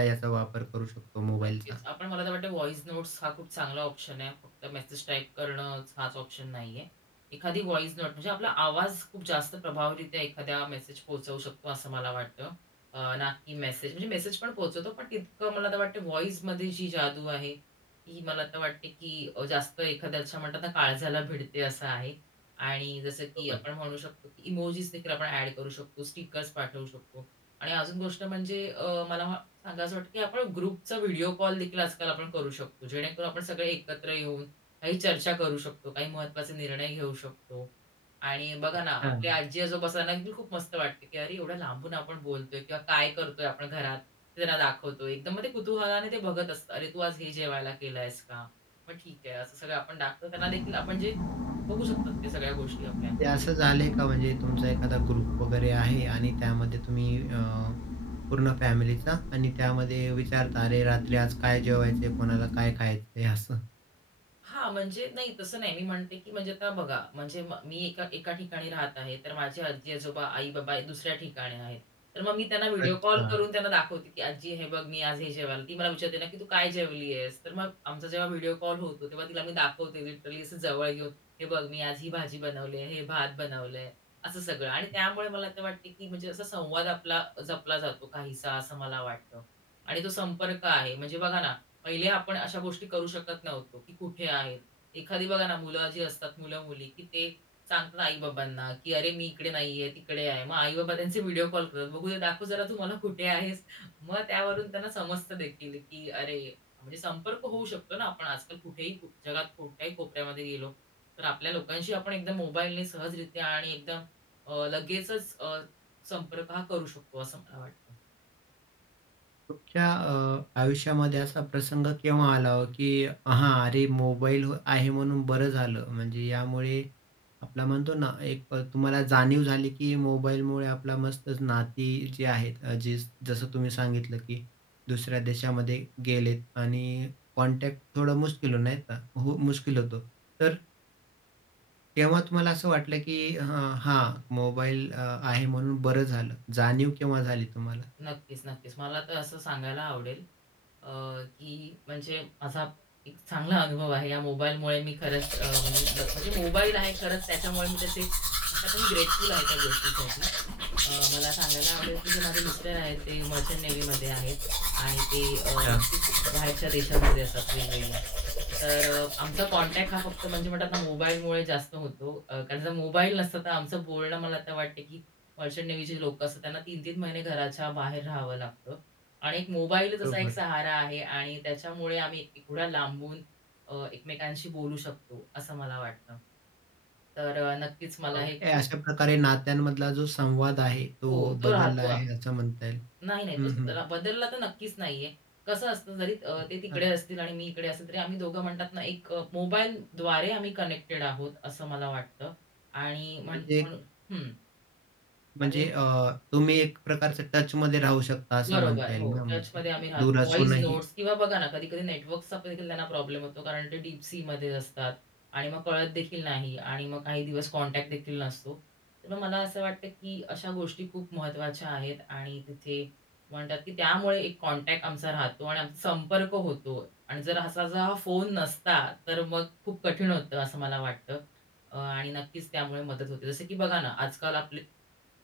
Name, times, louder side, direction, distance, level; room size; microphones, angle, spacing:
voice 1, 0.0-1.8 23.5-23.6 39.0-39.2 53.2-57.8 58.3-63.6 72.8-72.9 73.2-73.3 119.7-126.9 127.6-134.4 134.9-137.1 137.4-140.0 140.4-140.6 142.0-147.8 165.6-165.8 180.0-180.3 188.1-192.8 193.4-193.7 196.7-196.8 203.3-203.7 205.4-209.4 210.0-210.8, right 4 dB, 70° right, 0.5 m, -28 dB
voice 2, 1.8-4.3 4.6-6.9 7.4-12.5 12.9-17.5 18.1-18.7 19.0-22.1 22.6-24.1 24.4-27.2 27.6-29.4 29.6-34.5 34.8-37.7 38.2-44.0 44.4-48.5 48.9-51.2 51.7-51.9 52.2-53.1 64.4-71.8 72.1-81.1 81.4-83.9 84.2-89.4 89.8-91.5 91.8-93.6 94.0-94.6 94.9-97.3 97.7-106.5 106.8-108.4 108.8-108.9 109.2-110.7 111.2-114.0 114.5-115.6 116.0-117.7 148.0-150.2 150.8-152.7 153.1-158.1 158.5-160.3 160.8-164.4 164.7-165.8 166.1-168.0 168.6-175.0 175.4-178.8 179.2-182.2 182.5-183.2 183.7-186.2 187.2-188.4 191.1-192.1 193.0-195.1 195.5-202.3 202.7-203.8 204.1-204.3 205.4-205.7 208.5-214.9 215.3-218.6 219.0-222.9 223.3-231.2 231.7-234.6, equal, 40° right, 1.3 m, -33 dB
sound 1, 50.4-62.7, left 2 dB, 55° left, 0.5 m, -34 dB
Domestic sounds home sounds, 155.0-170.5 170.7-171.2, equal, 10° right, 0.6 m, -29 dB
2.5 x 2.4 x 3.0 m
head